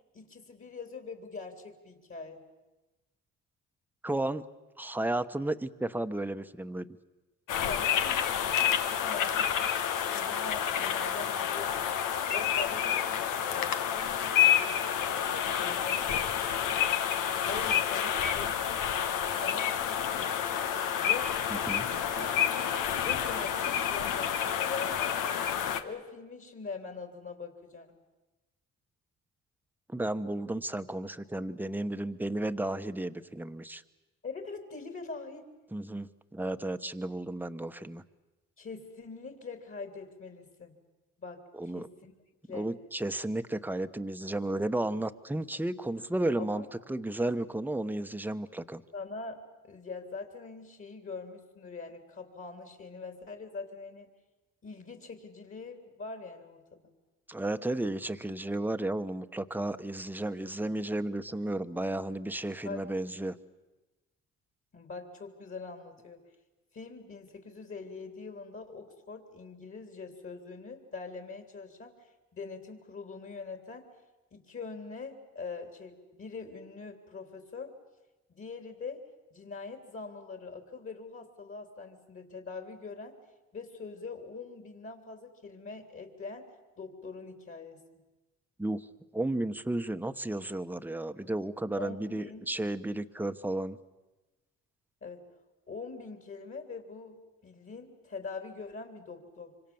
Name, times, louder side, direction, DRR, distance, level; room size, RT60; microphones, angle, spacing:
voice 1, 0.1-2.4 7.6-11.7 12.3-14.3 15.0-16.8 17.4-18.6 19.4-20.5 20.9-22.5 23.0-25.3 25.8-28.0 34.2-35.5 38.6-40.7 41.2-41.4 41.7-42.1 42.4-42.7 46.4-46.7 48.9-54.1 54.6-56.8 62.6-62.8 64.7-66.2 66.7-71.9 72.3-73.9 74.3-77.8 78.3-79.0 79.3-83.1 83.5-87.8 91.8-92.5 95.0-95.3 95.7-99.5, left 4 dB, 45° left, 5 dB, 3.5 m, -43 dB
voice 2, 4.0-4.4 4.8-6.9 21.7-21.9 29.9-33.8 35.7-38.0 41.5-41.9 42.5-48.8 57.3-63.4 88.6-88.9 89.1-93.8, right 1 dB, 5° right, 10 dB, 1.1 m, -33 dB
sound 1, 7.5-25.8, left 9 dB, 85° left, 1.3 m, -29 dB
25.5 x 25.5 x 7.2 m, 1.1 s
cardioid pair, 80°, 31 cm